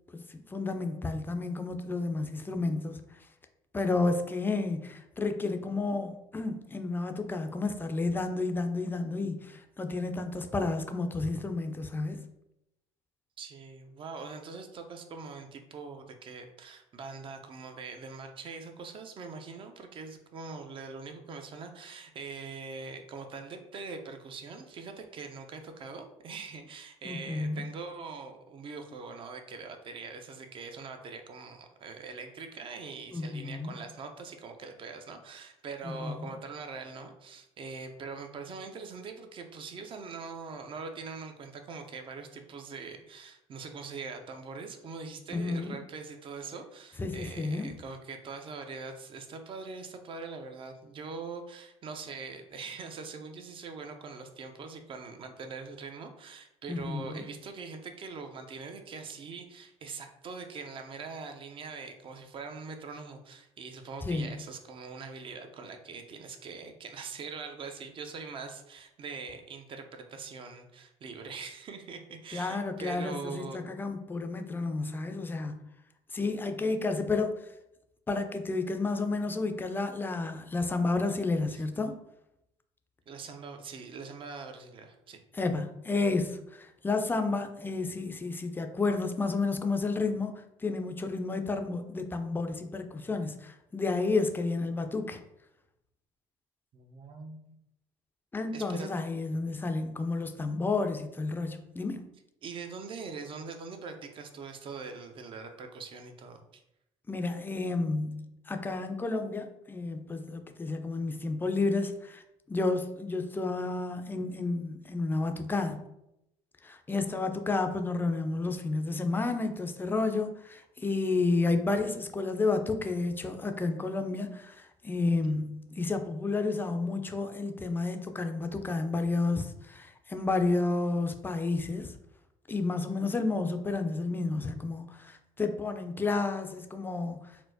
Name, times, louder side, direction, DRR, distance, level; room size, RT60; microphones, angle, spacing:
voice 1, 0.1-3.0 3.7-12.2 27.0-27.6 33.1-33.8 35.8-36.1 45.3-45.8 47.0-47.7 56.7-57.2 64.0-64.3 72.3-75.6 76.1-77.4 78.1-81.9 85.3-95.2 98.3-102.1 107.1-112.2 112.5-115.8 116.6-131.9 132.5-137.3, left 3 dB, 15° left, 6 dB, 0.4 m, -31 dB
voice 2, 13.4-73.6 81.5-81.6 83.1-85.2 96.7-97.6 98.5-98.9 102.4-106.6, right 4 dB, 40° right, 6 dB, 0.6 m, -43 dB
4.4 x 2.1 x 2.6 m, 0.84 s
hypercardioid pair, 75°, 13 cm